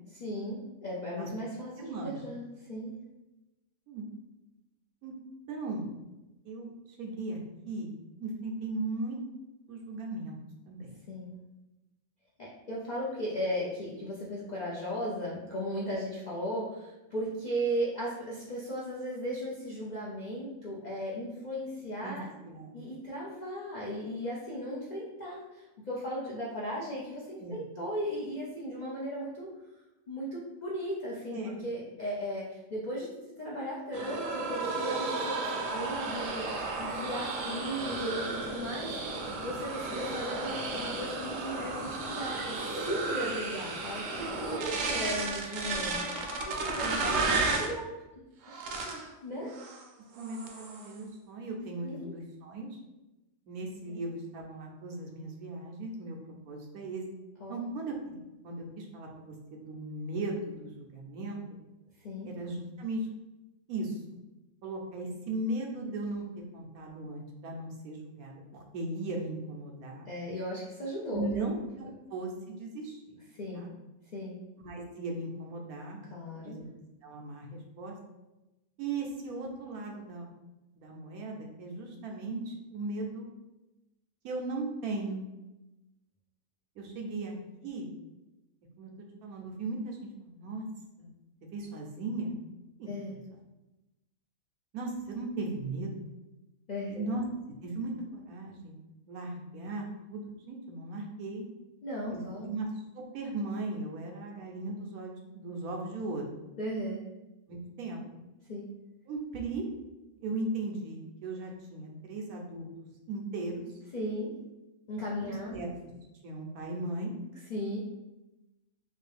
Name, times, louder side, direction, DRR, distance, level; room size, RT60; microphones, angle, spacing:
voice 1, 0.1-2.9 11.1-11.3 12.4-22.3 22.7-29.5 30.1-33.1 33.4-42.6 42.8-48.0 48.5-48.9 49.2-49.5 51.8-52.1 53.9-54.0 57.4-57.6 62.0-62.3 70.1-71.5 73.3-73.7 74.1-74.4 76.1-76.6 87.1-87.2 92.9-93.2 96.7-97.1 101.8-102.5 106.6-107.0 108.5-108.7 113.9-114.3 114.9-115.6 117.5-117.8, equal, 60° left, -6 dB, 0.4 m, -36 dB
voice 2, 1.8-2.3 3.9-4.1 5.0-5.1 5.5-5.8 6.4-6.7 7.0-7.4 7.7-7.9 8.2-9.2 9.7-10.4 10.7-11.0 22.0-22.2 22.4-22.8 27.4-27.6 31.3-31.6 46.8-47.1 48.8-49.0 50.2-52.8 53.5-56.2 56.4-57.0 57.5-61.4 62.2-63.1 63.7-64.0 64.6-70.1 71.1-73.2 73.5-73.7 74.6-76.0 76.3-76.6 77.0-77.9 78.8-80.3 80.8-83.3 84.2-85.2 86.8-87.4 87.6-87.9 88.8-88.9 89.2-90.7 91.0-91.1 91.5-92.4 92.8-93.0 94.7-95.9 96.9-97.2 97.6-98.8 99.1-101.5 102.1-102.7 102.9-106.2 107.5-108.0 109.1-109.7 110.2-113.6 115.2-115.7 116.2-117.2, right 2 dB, 85° right, 0 dB, 1.2 m, -37 dB
sound 1, 33.9-47.7 48.5-49.1 49.5-49.8 50.2-50.9, right 3 dB, 70° right, 0.9 m, -33 dB
3.2 x 2.6 x 3.3 m, 1.0 s
omnidirectional pair, 1.5 m